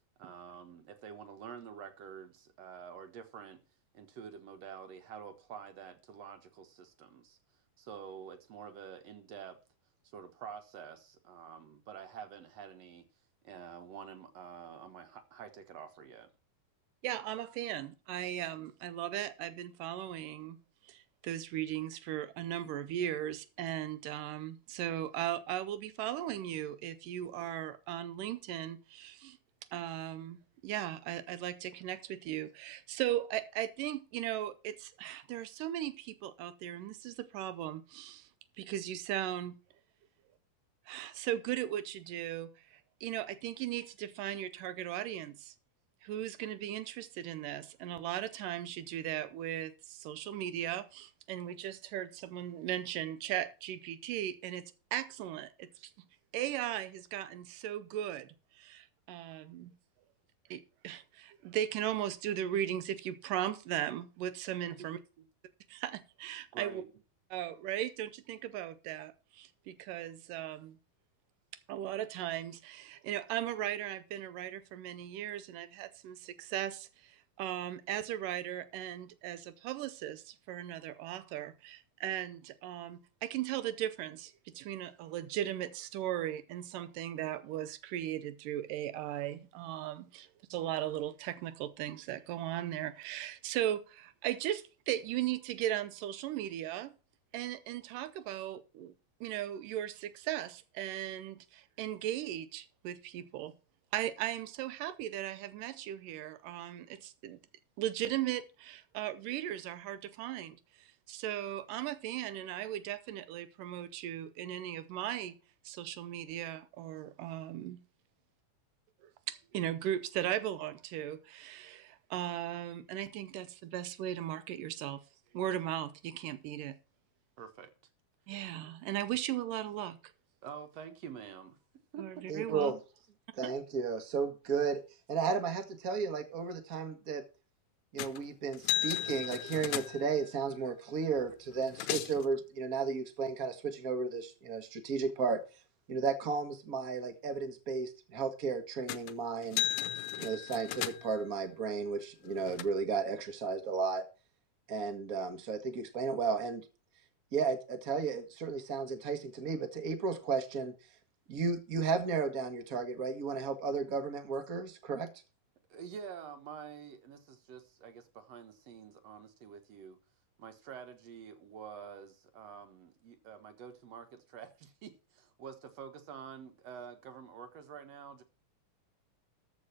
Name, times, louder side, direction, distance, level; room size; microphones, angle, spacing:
voice 1, 0.2-3.6 3.9-7.4 7.8-9.6 10.1-13.1 13.4-16.3 64.8-64.9 65.2-65.3 66.5-66.9 127.4-127.7 130.4-131.6 131.9-132.6 165.7-170.0 170.4-178.2, right 7 dB, 60° right, 2.1 m, -48 dB
voice 2, 17.0-20.6 20.9-29.4 29.7-38.3 38.6-39.6 40.9-45.5 46.0-56.1 56.3-59.8 60.5-65.0 65.7-66.8 67.3-70.8 71.7-96.9 97.3-98.9 99.2-103.5 103.9-107.4 107.8-115.4 115.7-117.8 119.3-125.0 125.3-126.8 128.3-130.0 132.0-132.7, right 12 dB, 85° right, 2.4 m, -37 dB
voice 3, 132.3-132.8 133.4-134.8 135.1-137.2 137.9-145.4 145.9-149.7 150.2-154.0 154.7-156.6 157.3-160.7 161.3-165.1, right 5 dB, 40° right, 1.3 m, -34 dB
sound 1, 138.0-138.2 138.5-140.2 141.2-141.3 141.5-142.3 148.9-149.1 149.4-151.2 152.0-152.6, left 13 dB, 80° left, 1.7 m, -35 dB
13.5 x 5.1 x 5.9 m
omnidirectional pair, 3.8 m